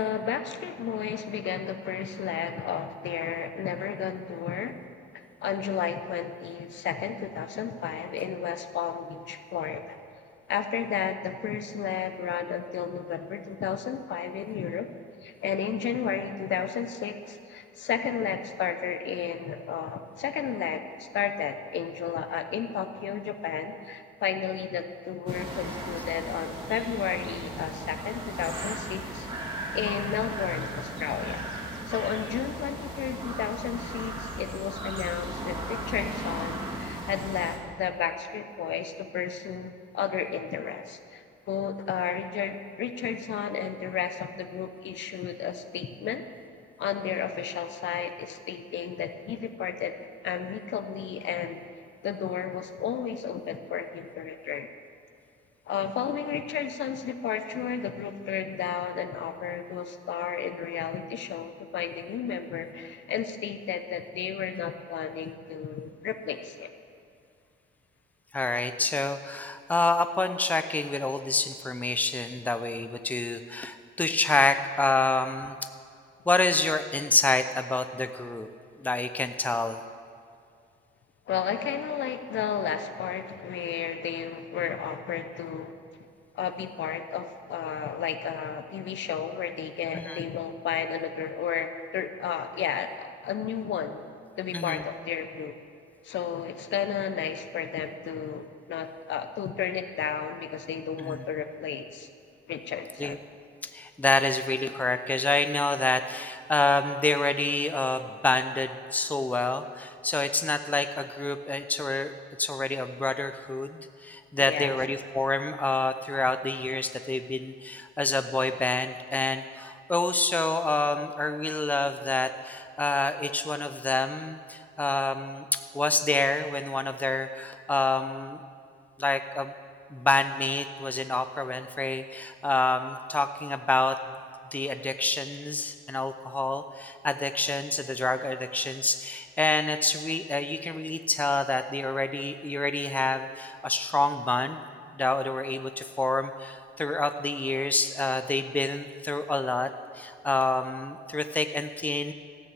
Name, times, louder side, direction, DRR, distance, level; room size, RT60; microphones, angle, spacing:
voice 1, 0.0-4.8 5.1-10.0 10.5-14.9 15.2-29.3 29.7-31.4 31.9-46.3 46.8-50.0 50.2-51.6 52.0-54.7 55.7-66.7 71.9-72.0 81.3-85.8 86.3-94.0 94.4-95.6 96.0-102.1 102.5-103.2 114.4-114.8, left 8 dB, 70° left, 9 dB, 0.9 m, -32 dB
sound 1, 25.3-37.6, right 1 dB, 25° right, 2.2 m, -37 dB
voice 2, 68.3-75.6 76.3-78.5 78.8-79.8 89.9-90.2 94.5-94.8 101.0-101.1 103.0-103.2 103.6-112.1 112.4-125.4 125.7-128.4 129.0-129.5 129.9-134.0 134.5-144.6 144.9-152.1, left 2 dB, 10° left, 9 dB, 0.6 m, -27 dB
14.0 x 6.9 x 8.5 m, 2.3 s
cardioid pair, 90°, 20 cm